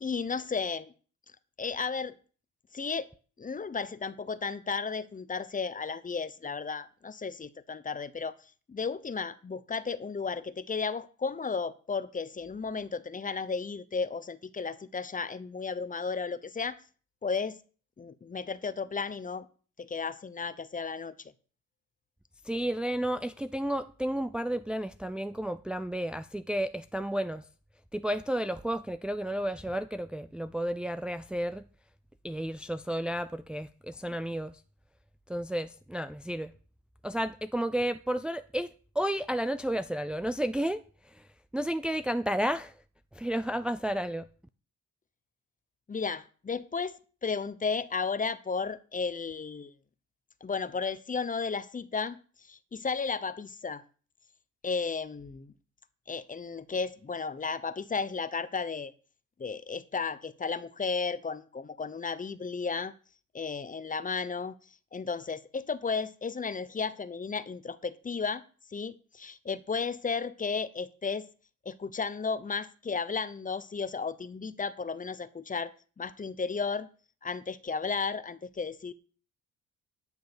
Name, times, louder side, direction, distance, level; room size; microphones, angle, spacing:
voice 1, 0.0-0.9 1.6-2.1 2.7-3.1 3.4-8.4 8.7-16.7 17.2-17.6 18.0-19.4 19.8-21.1 45.9-47.0 47.2-49.7 50.4-53.8 54.6-55.5 56.1-58.9 59.4-62.9 63.3-64.5 64.9-68.4 68.7-71.3 71.6-76.9 77.2-78.9, left 5 dB, 25° left, 0.9 m, -34 dB
voice 2, 22.4-27.4 27.9-31.6 32.2-34.6 35.3-36.5 37.0-40.8 41.1-41.3 41.5-42.7 43.1-44.3, right 1 dB, 5° right, 0.5 m, -32 dB
10.5 x 6.4 x 6.9 m
cardioid pair, 90°, 30 cm